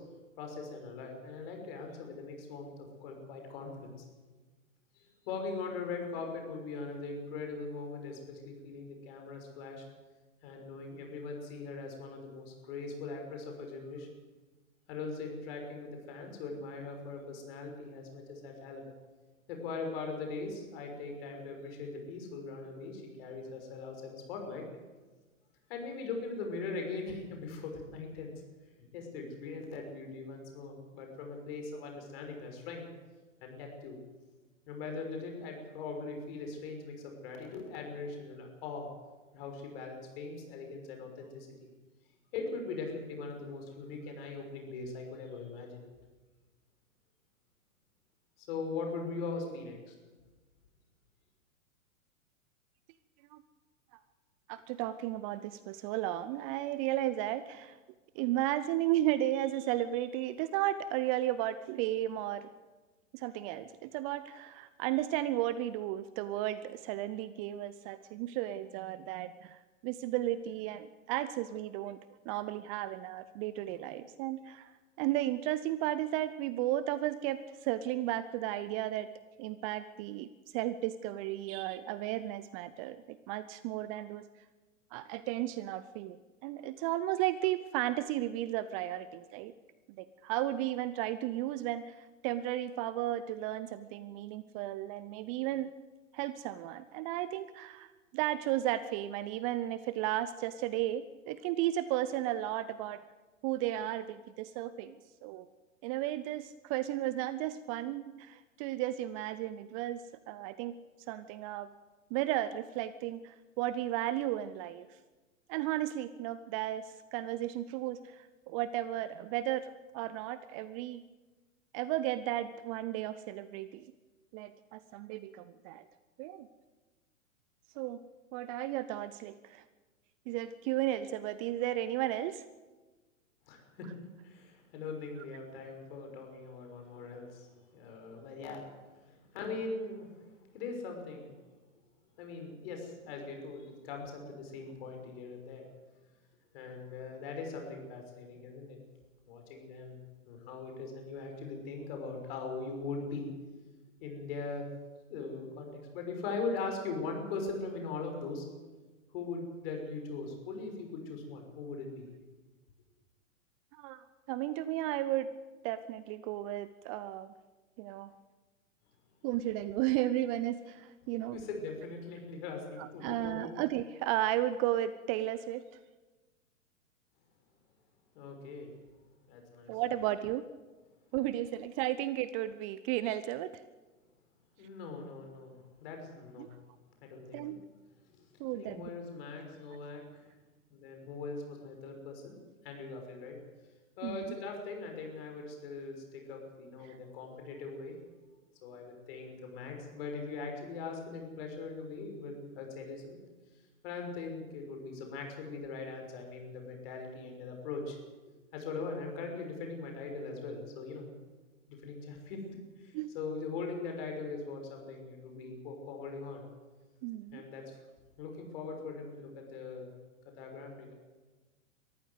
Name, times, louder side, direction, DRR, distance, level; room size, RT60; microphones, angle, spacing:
voice 1, 0.4-3.9 5.0-9.8 10.4-14.1 14.9-18.9 19.5-24.6 25.7-28.4 28.9-32.8 33.4-34.0 34.7-38.9 39.3-41.5 42.3-45.8 48.4-49.9 133.5-133.9 134.2-138.6 138.9-141.3 142.2-145.7 146.5-148.8 149.3-153.3 154.0-154.7 155.1-158.5 159.1-162.0 171.3-173.5 178.1-178.7 179.3-179.7 184.6-186.5 187.0-187.4 188.1-188.3 188.5-190.0 190.7-192.3 192.6-193.4 194.0-197.9 198.6-203.2 203.8-208.0 208.5-211.1 211.7-212.4 212.8-216.4 217.3-217.8 218.2-219.9 220.3-220.9, left 4 dB, 45° left, 3 dB, 6.1 m, -41 dB
voice 2, 54.5-57.8 58.2-62.5 63.1-72.0 72.3-79.1 79.4-84.3 84.9-86.2 86.4-89.5 90.0-95.7 96.1-103.0 103.4-105.5 105.8-110.7 111.1-111.7 112.1-115.0 115.5-121.0 121.7-123.9 124.3-125.8 126.2-126.5 127.8-128.0 128.3-129.6 130.3-132.4 163.7-165.3 165.6-167.3 167.8-168.1 169.2-171.4 172.8-175.6 179.7-180.5 181.1-183.6 186.4-186.5 187.3-187.6 188.4-188.9 194.0-194.3 196.8-197.0 212.9-213.1 217.0-217.4, right 14 dB, 25° right, 15 dB, 0.6 m, -34 dB
22.5 x 14.5 x 8.2 m, 1.3 s
figure-of-eight pair, 115°, 40 cm